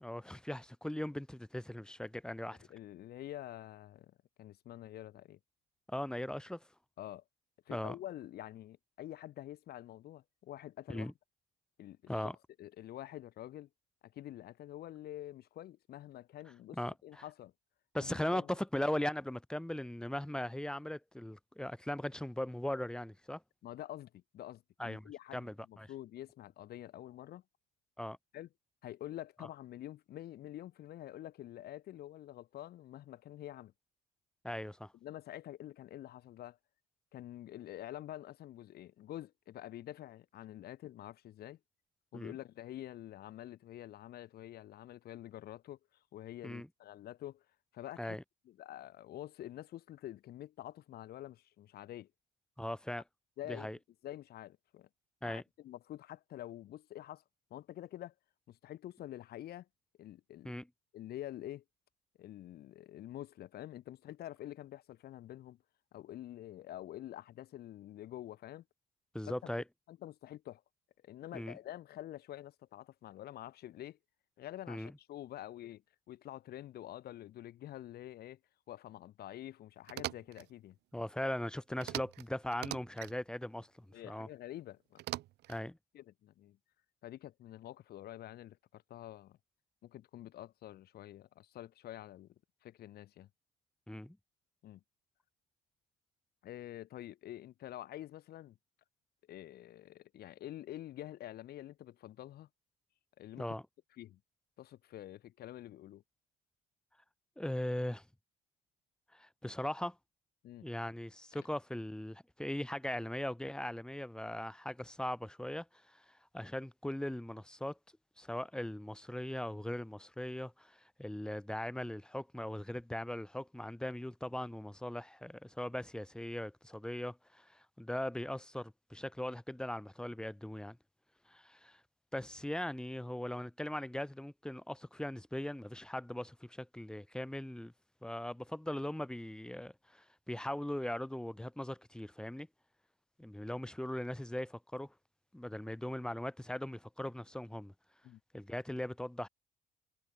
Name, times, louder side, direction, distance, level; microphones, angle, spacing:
voice 1, 0.0-2.6 5.9-6.6 7.7-8.0 10.9-11.1 12.1-12.4 16.7-17.2 17.9-23.4 24.8-25.9 28.0-28.2 34.4-34.9 42.1-42.3 46.4-46.7 48.0-48.2 52.6-53.0 53.5-53.8 55.2-55.4 60.4-60.7 69.1-69.6 71.3-71.6 74.7-74.9 80.9-84.3 85.5-85.8 93.9-94.2 103.4-103.6 107.4-108.0 109.1-110.0 110.6-116.0 116.3-117.8 118.2-130.8 131.3-131.8 132.1-137.7 138.0-142.5 143.2-144.9 145.3-147.7 148.3-149.3, left 1 dB, 5° left, 3.9 m, -39 dB
voice 2, 2.7-4.1 4.4-5.4 7.0-7.2 7.7-11.1 11.8-12.1 12.6-13.7 14.0-17.5 18.0-18.5 23.6-27.4 28.3-28.5 28.8-33.7 35.0-36.6 37.1-41.6 42.1-47.4 47.7-48.2 48.5-52.1 53.4-54.9 55.2-57.2 57.5-58.1 58.5-59.7 60.0-60.5 60.9-61.6 62.2-65.6 65.9-68.6 69.9-70.6 71.0-74.0 74.4-75.8 76.1-78.4 78.7-80.8 83.9-85.0 85.9-86.6 87.0-89.4 89.8-92.3 92.6-93.3 94.6-94.8 96.4-98.6 99.3-102.5 103.2-103.6 104.0-104.2 104.6-106.0 110.4-110.7 111.3-111.5 148.0-148.2, left 13 dB, 70° left, 6.3 m, -47 dB
sound 1, 79.9-80.5 81.8-82.2 82.5-83.1 85.0-85.6, right 16 dB, 80° right, 6.6 m, -41 dB
cardioid pair, 110°, 17 cm